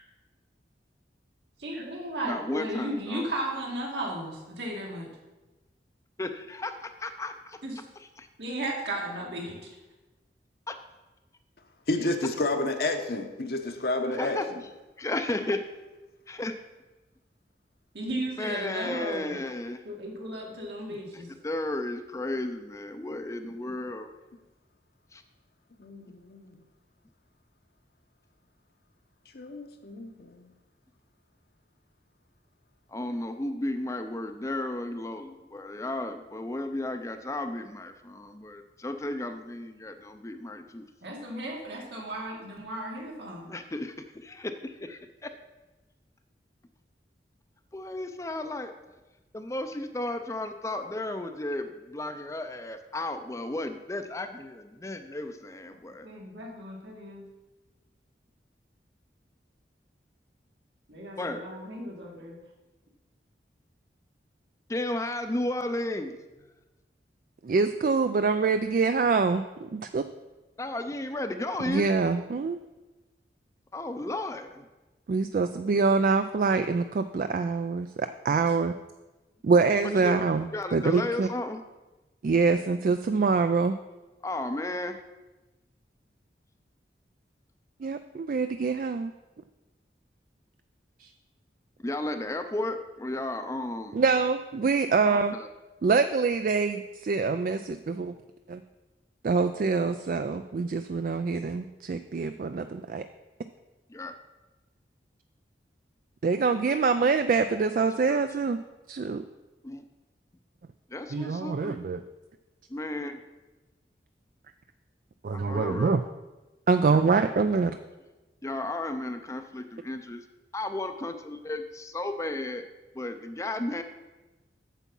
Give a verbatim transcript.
She the pig right. Not one yeah, time. You, you call enough hoes to tell you that much. You ain't have to call no bitch. He just describing an action. He just describing an action. You man. They pull up to them bitches. The third is crazy, man. What in the world? I don't know who Big Mike work, Daryl or Lola, but y'all, but whatever y'all got y'all Big Mike from, but Shote got a thing, got no Big Mike too. That's some head, that's the wire, the wire headphones. Boy, it sound like the most she started trying to talk, Daryl was just blocking her ass out. Well, what? That's I can hear nothing they were saying, boy. Exactly what that is. They got what? Some fingers over there. Kim, how's New Orleans? It's cool, but I'm ready to get home. Oh, you ain't ready to go yet? Yeah. Hmm? Oh, Lord. We supposed to be on our flight in a couple of hours. An hour. Well, actually, an hour. You got a delay or something? Yes, until tomorrow. Oh, man. Yep, I'm ready to get home. Y'all at the airport? Or y'all, um... No, we, um... luckily, they sent a message before the hotel, so we just went on ahead and checked in for another night. Yeah. They gonna get my money back for this hotel, too. Shoot. That's what's up. That man. I'm gonna write them up. I'm gonna write them up. Y'all, I am in a conflict of interest. I want to come to the left so bad, but the guy man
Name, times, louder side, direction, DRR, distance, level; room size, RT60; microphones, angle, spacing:
voice 1, 1.6-5.1 7.6-7.8 8.4-9.7 17.9-19.4 19.8-21.3 41.0-43.6 56.0-57.2 60.9-62.4, right 1 dB, 80° right, -1 dB, 2.1 m, -35 dB
voice 2, 2.2-3.3 6.2-7.6 8.2-8.3 10.7-10.8 14.1-14.7 15.0-15.6 16.3-16.5 18.4-19.8 21.1-24.1 25.1-25.2 26.0-26.1 32.9-40.9 43.5-45.3 47.7-48.7 49.3-56.1 61.2-61.4 64.7-66.2 70.6-71.9 73.7-74.7 80.0-80.3 80.5-81.6 84.2-85.0 91.8-94.0 95.1-95.5 103.9-104.1 108.1-108.2 109.6-109.9 110.9-111.8 112.7-113.2 115.3-116.0 118.4-120.2 120.5-122.7 122.9-123.8, left 2 dB, 15° left, 8 dB, 0.5 m, -34 dB
voice 3, 11.9-14.4 23.4-23.9 25.8-26.6 29.3-30.5, left 2 dB, 60° left, 6 dB, 0.9 m, -31 dB
voice 4, 67.4-70.1 71.7-72.6 75.1-78.7 79.4-81.3 82.2-83.8 87.8-89.1 91.0-91.1 93.9-95.3 95.8-98.1 98.5-98.6 99.2-103.1 106.2-108.6 108.9-109.2 111.1-112.0 115.2-116.0 116.7-117.8, right 4 dB, 50° right, 9 dB, 0.3 m, -25 dB
8.3 x 7.2 x 5.4 m, 1.1 s
head